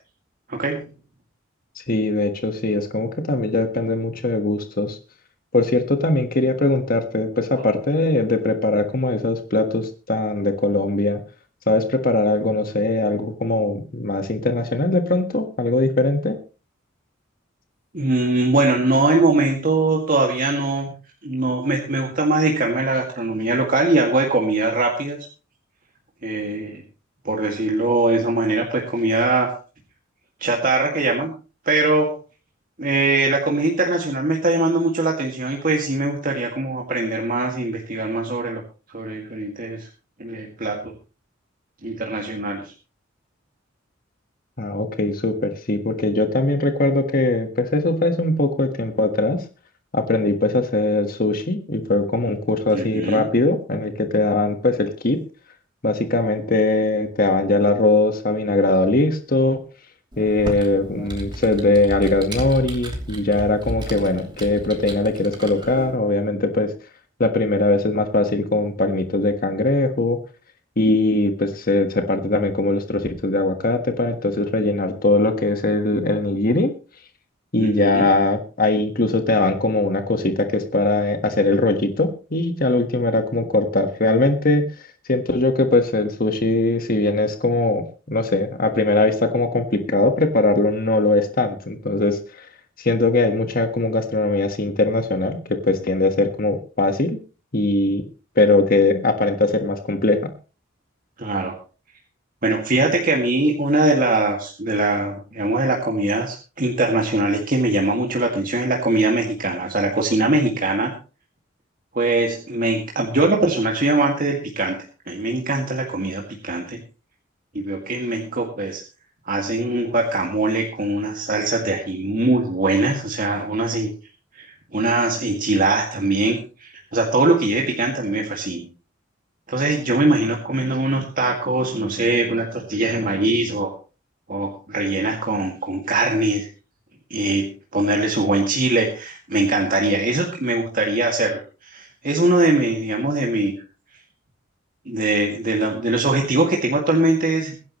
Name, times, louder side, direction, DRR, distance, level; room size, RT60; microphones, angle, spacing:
voice 1, 0.5-0.8 17.9-20.9 21.2-25.2 26.2-26.8 27.2-29.6 30.4-31.3 31.7-32.2 32.8-38.6 38.9-39.9 40.2-40.9 41.8-42.7 52.7-53.2 77.6-78.1 101.2-101.6 102.4-110.9 111.9-114.8 115.1-116.8 117.5-118.8 119.3-123.9 124.3-124.5 124.7-128.7 129.5-133.7 134.3-136.5 137.1-137.5 137.7-143.5 144.9-147.5, right 2 dB, 45° right, 1 dB, 2.1 m, -21 dB
voice 2, 1.8-5.0 5.5-11.2 11.7-16.3 44.6-49.4 49.9-55.2 55.8-59.6 60.2-66.7 67.2-70.2 70.8-76.7 77.5-84.6 85.1-92.5 92.8-97.2 97.5-98.0 98.3-100.3, left 2 dB, 45° left, 6 dB, 1.5 m, -20 dB
Computer keyboard, 60.1-65.9, right 1 dB, 25° right, 2.9 m, -34 dB
22.5 x 10.5 x 3.1 m, 0.34 s
head